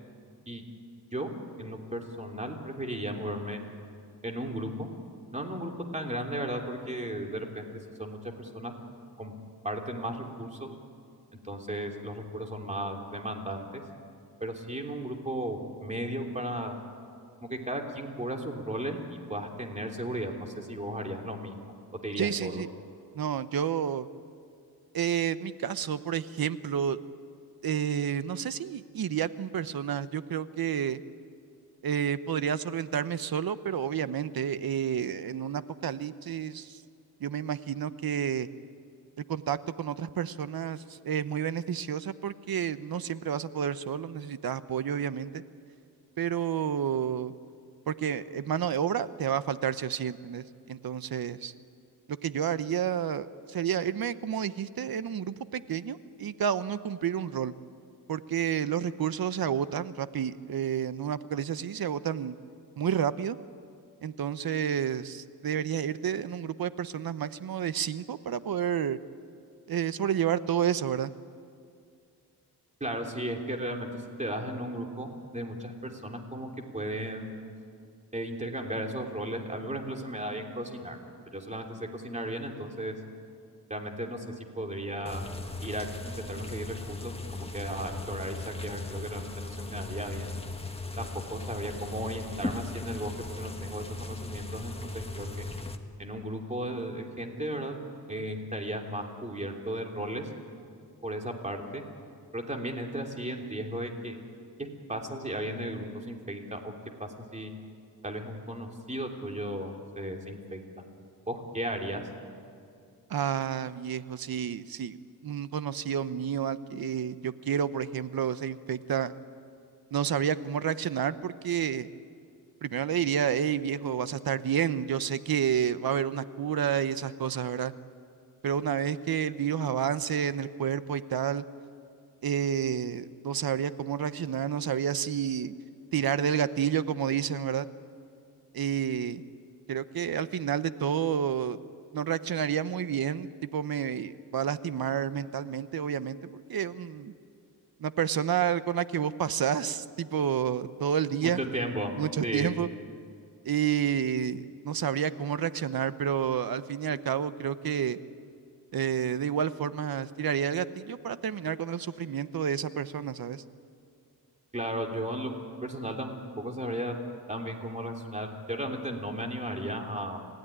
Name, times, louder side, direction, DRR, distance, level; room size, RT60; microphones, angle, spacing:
voice 1, 1.6-3.6 4.2-4.9 5.3-7.7 8.0-8.8 9.2-9.3 9.6-10.7 11.4-13.8 14.4-16.8 17.4-21.6 22.0-22.6 72.8-77.3 78.1-81.0 81.3-82.9 83.7-84.2 84.5-85.2 85.6-90.3 91.0-95.5 96.0-97.7 98.1-100.3 101.0-101.8 102.3-104.2 104.6-106.7 107.0-107.5 108.0-110.6 111.3-112.0 151.2-151.9 152.2-152.5 164.5-165.3 165.6-166.9 167.3-170.2, right 1 dB, 20° right, 2 dB, 3.2 m, -35 dB
voice 2, 22.2-22.7 23.2-24.1 24.9-27.0 27.6-31.0 31.8-36.8 37.2-38.5 39.3-45.4 46.2-47.3 47.9-51.5 52.2-57.5 58.1-62.4 62.8-63.4 64.0-69.0 69.7-71.1 113.1-119.1 119.9-121.9 122.6-127.7 128.4-131.4 132.2-135.5 135.9-137.7 138.5-139.2 139.7-141.6 141.9-147.1 147.8-151.4 152.0-152.7 153.4-158.0 158.7-163.4, right 8 dB, 65° right, 14 dB, 0.8 m, -30 dB
sound 1, 85.0-95.8, left 2 dB, 15° left, 1.5 m, -38 dB
29.5 x 16.0 x 10.0 m, 2.3 s
wide cardioid pair, 110°, 39 cm